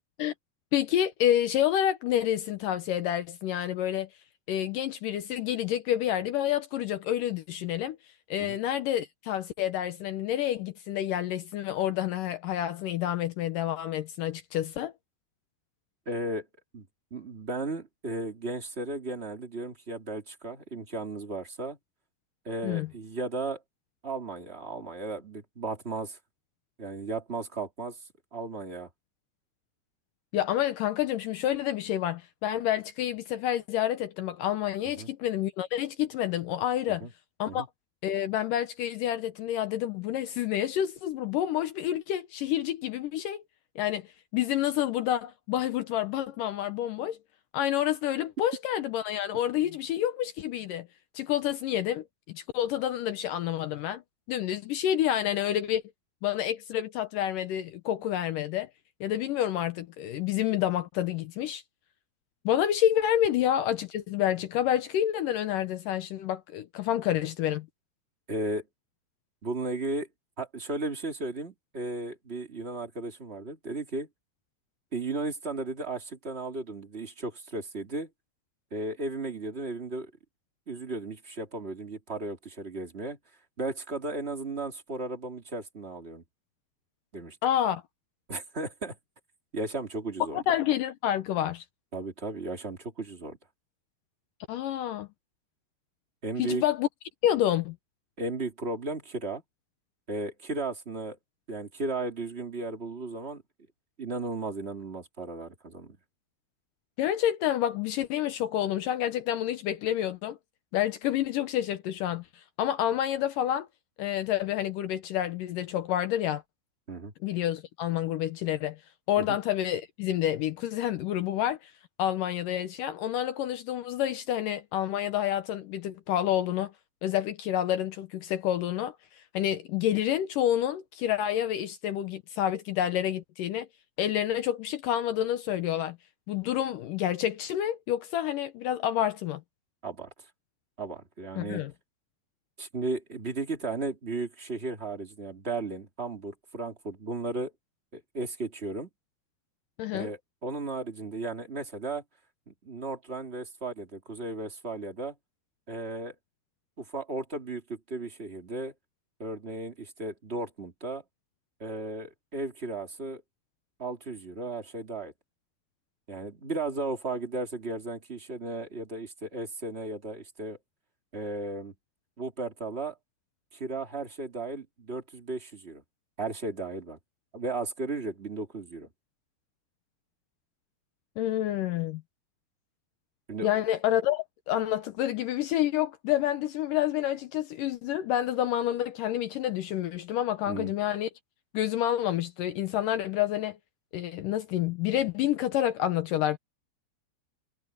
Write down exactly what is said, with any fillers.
Peki e, şey olarak neresini tavsiye edersin? Yani böyle e, genç birisi gelecek ve bir yerde bir hayat kuracak. Öyle düşünelim. Hı hı. E, nerede tavsiye edersin? Hani nereye gitsin de yerleşsin ve oradan ha- hayatını idame etmeye devam etsin açıkçası? Ee, Ben e, gençlere genelde diyorum ki ya Belçika imkanınız varsa e, Hı. ya da Almanya. Almanya bir batmaz yani yatmaz kalkmaz Almanya. Ya ama kankacığım şimdi şöyle de bir şey var. Ben Belçika'yı bir sefer ziyaret ettim. Bak Hı Almanya'ya hiç hı, gitmedim. Yunan'a hiç gitmedim. O hı ayrı. hı, hı Ama hı. e, ben Belçika'yı ziyaret ettiğimde ya dedim bu ne siz ne yaşıyorsunuz? Bu bomboş bir ülke. Şehircik gibi bir şey. Yani bizim nasıl burada Bayburt var, Batman var bomboş. Aynı orası da öyle boş geldi bana yani. Orada hiçbir şey yokmuş gibiydi. Çikolatasını yedim. Çikolatadan da bir şey anlamadım ben. Dümdüz bir şeydi yani. Hani öyle bir bana ekstra bir tat vermedi, koku vermedi. Ya da bilmiyorum artık e, bizim mi damak tadı gitmiş. Bana bir şey vermedi ya açıkçası Belçika. Belçika'yı neden önerdin sen şimdi? Bak e, kafam karıştı benim. Ee, Bununla ilgili ha- şöyle bir şey söyleyeyim. Ee, bir Yunan arkadaşım vardı. Dedi ki "E, Yunanistan'da dedi açlıktan ağlıyordum dedi. İş çok stresliydi. E, evime gidiyordum. Evimde üzülüyordum. Hiçbir şey yapamıyordum. Bir para yok dışarı gezmeye. Belçika'da en azından spor arabamın içerisinde ağlıyorum demişti. Aa, Yaşam çok ucuz o orada. kadar gelir farkı var. Tabii tabii yaşam çok ucuz orada. Aa, En hiç büyük bak bunu bilmiyordum. en büyük problem kira. E, kirasını yani kiraya düzgün bir yer bulduğu zaman inanılmaz inanılmaz paralar kazanılıyor. Gerçekten bak bir şey değil mi şok oldum şu an. Gerçekten bunu hiç beklemiyordum. Belçika beni çok şaşırttı şu an. Ama Almanya'da falan e, tabii hani gurbetçiler bizde çok vardır ya. Hı hı, Biliyorsun Alman gurbetçileri. hı hı, Oradan tabii bizim de bir kuzen grubu var Almanya'da yaşayan. Onlarla konuştuğumuzda işte hani Almanya'da hayatın bir tık pahalı olduğunu, özellikle kiraların çok yüksek olduğunu, hani gelirin çoğunun kiraya ve işte bu gi- sabit giderlere gittiğini, ellerine çok bir şey kalmadığını söylüyorlar. Bu durum gerçekçi mi yoksa hani biraz abartı mı? abart. Abart. Hı Yani hı. şimdi bir iki tane büyük şehir haricinde yani Berlin, Hamburg, Frankfurt bunları e, es geçiyorum. Hı hı. E, onun haricinde yani mesela North Rhine-Westfalia'da, Kuzey Westfalia'da e, ufa, orta büyüklükte bir şehirde örneğin işte Dortmund'da e, ev kirası altı yüz euro her şey dahil. Yani biraz daha ufağa giderse Gelsenkirchen'e ya da işte Essen'e ya da işte e, Wuppertal'a kira her şey dahil dört yüz beş yüz euro. Her şey dahil bak. Ve asgari ücret bin dokuz yüz euro. Hmm. Şimdi Yani arada anlattıkları gibi bir şey yok demen de şimdi biraz beni açıkçası üzdü. Ben de zamanında kendim için de düşünmüştüm ama hmm, kankacığım yani hiç gözüm almamıştı. İnsanlar da biraz hani e, nasıl diyeyim bire bin katarak anlatıyorlar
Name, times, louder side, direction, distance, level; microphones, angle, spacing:
voice 1, 0.7-4.1 4.5-8.0 8.3-14.9 22.6-22.9 30.3-37.1 37.4-37.7 38.0-43.4 43.8-44.1 44.3-47.2 47.5-50.9 51.2-54.0 54.3-55.8 56.2-58.7 59.0-61.6 62.5-67.7 87.4-87.8 90.3-91.6 94.5-95.1 96.4-96.9 97.2-97.8 107.0-110.4 110.7-113.7 114.0-116.4 117.2-118.8 119.1-121.7 122.0-126.7 127.0-129.0 129.3-133.7 134.0-136.0 136.3-139.4 141.4-141.7 149.8-150.1 181.2-182.0 183.4-191.1 191.5-193.6 193.9-196.4, left 11 dB, 70° left, 2.2 m, -28 dB
voice 2, 16.1-16.5 16.7-16.9 17.1-21.8 22.4-23.6 24.0-26.2 26.8-28.0 28.3-28.9 34.8-35.1 36.9-37.1 37.5-37.7 68.3-68.6 69.4-70.1 70.4-74.1 74.9-78.1 78.7-80.1 80.7-83.2 83.6-86.2 87.1-87.4 88.3-89.0 89.5-90.4 91.9-93.4 96.2-96.6 98.2-99.4 100.1-101.2 101.5-103.4 104.0-106.0 116.9-117.1 119.2-119.4 139.8-140.1 140.8-141.6 142.6-147.5 147.9-148.9 149.9-152.0 152.5-155.1 155.7-156.1 156.8-158.7 159.2-161.0 161.6-163.2 163.8-165.1 166.1-170.6 171.1-171.7 172.2-172.9 173.5-175.8 176.2-177.0 177.3-178.9 183.3-183.5 190.5-190.7, right 3 dB, 20° right, 1.9 m, -35 dB
omnidirectional pair, 4.5 m